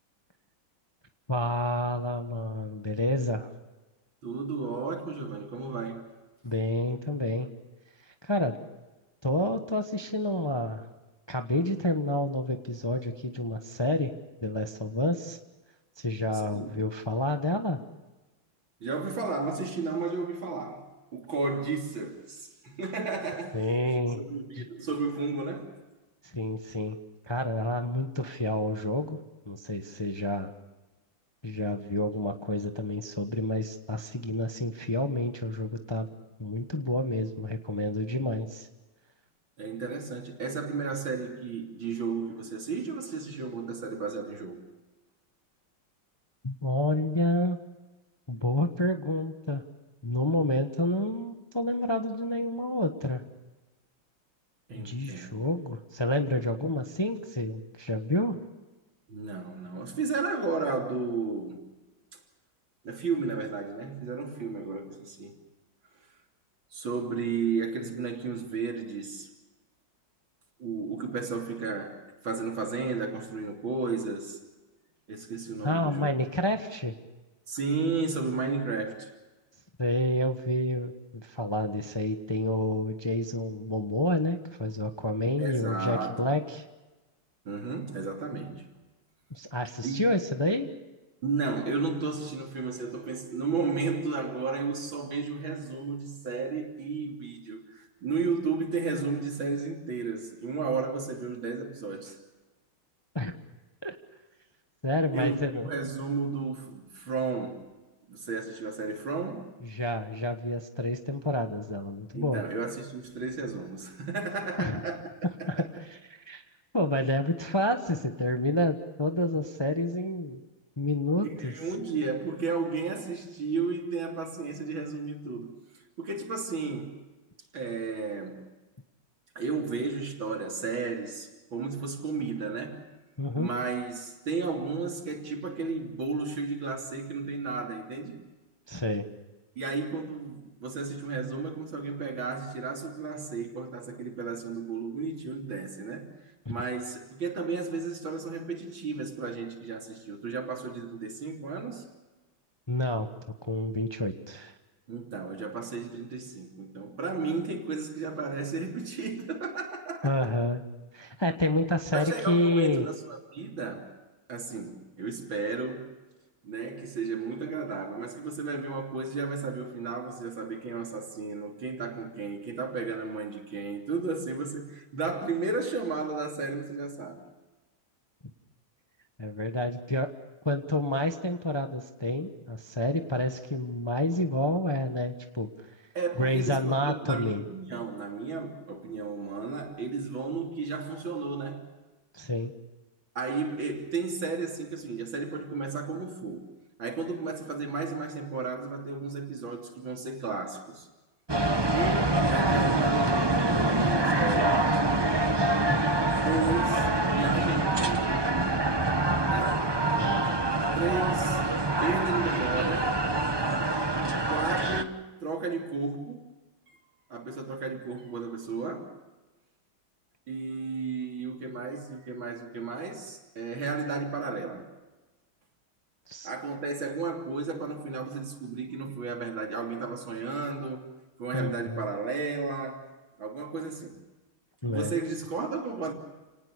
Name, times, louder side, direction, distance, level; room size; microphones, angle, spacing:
voice 1, 1.3-3.5 6.4-7.5 8.2-8.6 9.2-10.9 11.3-14.1 14.4-15.4 16.0-17.8 23.5-24.2 24.6-24.7 26.2-27.0 27.3-29.2 29.5-30.5 31.4-36.1 36.4-38.7 46.4-47.6 48.3-49.6 50.0-53.2 54.7-58.4 75.6-76.9 79.8-86.6 89.3-90.7 103.1-103.3 103.8-104.0 104.8-105.7 109.6-112.4 114.6-114.8 115.5-115.6 116.1-116.4 116.7-120.4 120.8-121.5 133.2-133.5 138.7-139.1 146.4-146.5 152.7-153.1 153.4-154.5 160.0-160.6 160.9-162.9 179.2-180.1 180.4-185.5 186.2-187.4 192.1-192.5 205.4-205.8 210.0-210.2 226.1-226.3 231.3-231.9 234.6-234.9, left 1 dB, 15° left, 1.0 m, -29 dB
voice 2, 4.2-6.1 16.5-16.7 18.8-20.8 21.1-23.6 24.2-25.8 39.6-44.6 54.7-55.5 59.1-61.6 62.8-65.3 66.7-69.3 70.6-74.4 75.1-76.1 77.5-79.1 85.4-86.3 87.5-88.7 89.8-90.0 91.2-102.2 105.1-107.7 108.1-109.5 112.1-115.0 115.4-115.7 121.4-125.6 126.0-127.0 127.5-128.4 129.4-132.9 133.4-138.2 139.6-146.1 146.5-151.9 154.9-160.3 161.9-163.9 164.3-165.9 166.4-177.3 186.0-191.6 193.2-196.5 196.8-200.9 201.7-204.7 206.2-208.3 209.3-209.7 210.8-211.4 211.8-213.0 214.3-216.3 217.1-219.0 220.3-224.7 226.2-230.9 231.2-232.9 233.2-234.0 234.6-235.9, right 4 dB, 70° right, 3.9 m, -33 dB
sound 1, 201.3-214.8, right 2 dB, 20° right, 0.8 m, -25 dB
29.5 x 18.5 x 6.6 m
omnidirectional pair, 2.2 m